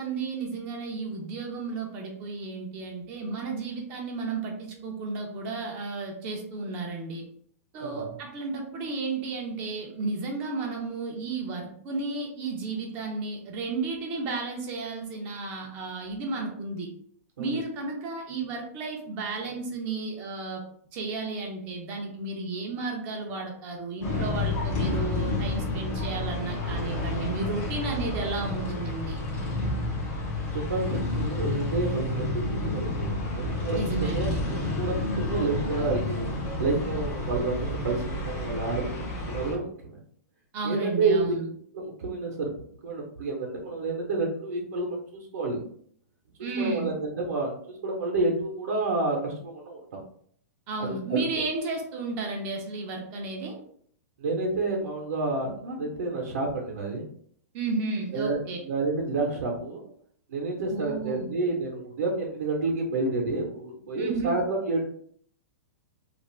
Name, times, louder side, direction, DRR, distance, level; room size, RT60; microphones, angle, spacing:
voice 1, 0.0-7.2 7.7-16.9 17.4-20.6 20.9-29.3 33.7-34.4 40.5-41.5 46.4-46.9 50.7-53.6 57.5-58.6 60.7-61.3 64.0-64.3, right 3 dB, 20° right, 1 dB, 0.5 m, -33 dB
sound 1, 24.0-39.6, left 2 dB, 30° left, 0.8 m, -30 dB
voice 2, 30.5-39.0 39.3-40.0 40.6-41.3 41.7-45.6 46.4-47.5 47.8-50.0 50.8-51.2 54.2-57.0 58.1-59.9 60.3-64.9, right 3 dB, 70° right, -1 dB, 0.7 m, -29 dB
3.2 x 2.4 x 2.3 m, 0.62 s
hypercardioid pair, 175°, 9 cm